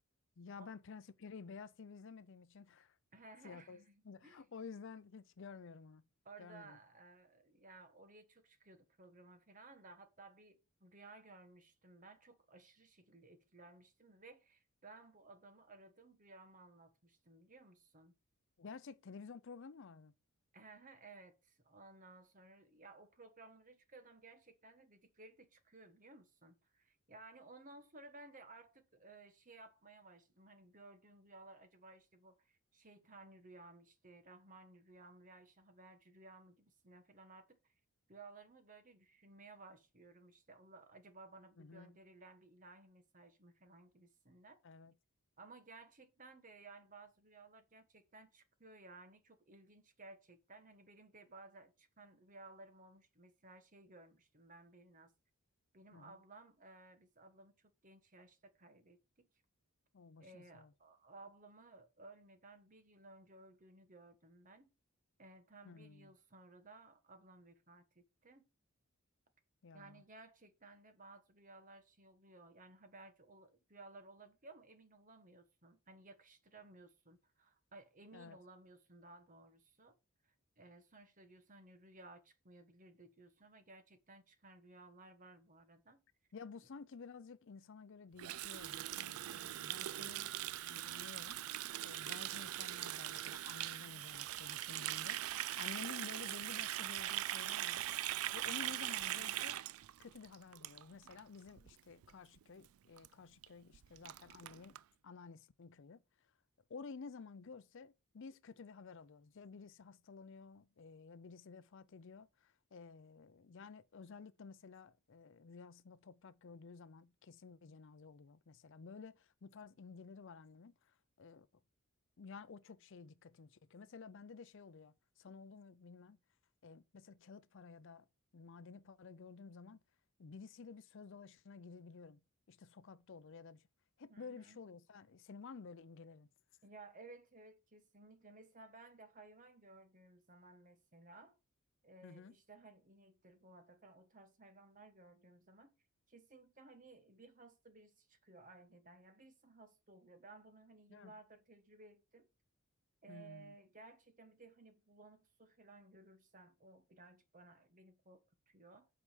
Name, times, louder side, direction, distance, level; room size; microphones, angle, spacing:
voice 1, 0.4-3.0 3.4-6.0 6.4-6.8 18.6-20.1 41.6-41.9 44.6-44.9 55.9-56.2 59.9-60.7 65.6-66.1 69.6-70.0 78.1-78.4 86.3-91.4 91.8-97.9 98.3-99.6 100.0-104.8 105.0-106.3 106.7-121.5 122.2-126.2 126.6-128.1 128.3-129.8 130.2-132.2 132.5-133.7 134.0-136.3 142.0-142.3 150.9-151.1 153.1-153.5, left 5 dB, 55° left, 0.5 m, -53 dB
voice 2, 3.1-4.4 6.2-18.1 20.5-37.7 38.1-44.6 45.4-55.1 55.7-59.3 60.2-64.7 65.2-68.5 69.7-80.0 80.2-86.0 134.1-134.6 136.6-141.4 141.8-145.7 146.1-152.3 153.0-158.9, right 3 dB, 35° right, 1.2 m, -58 dB
Water tap faucet, 88.2-101.2 101.5-101.7 102.0-102.4 102.6-102.7 103.0-103.1 103.4-103.5 103.7-104.8, right 14 dB, 75° right, 0.4 m, -41 dB
8.6 x 4.8 x 4.9 m
head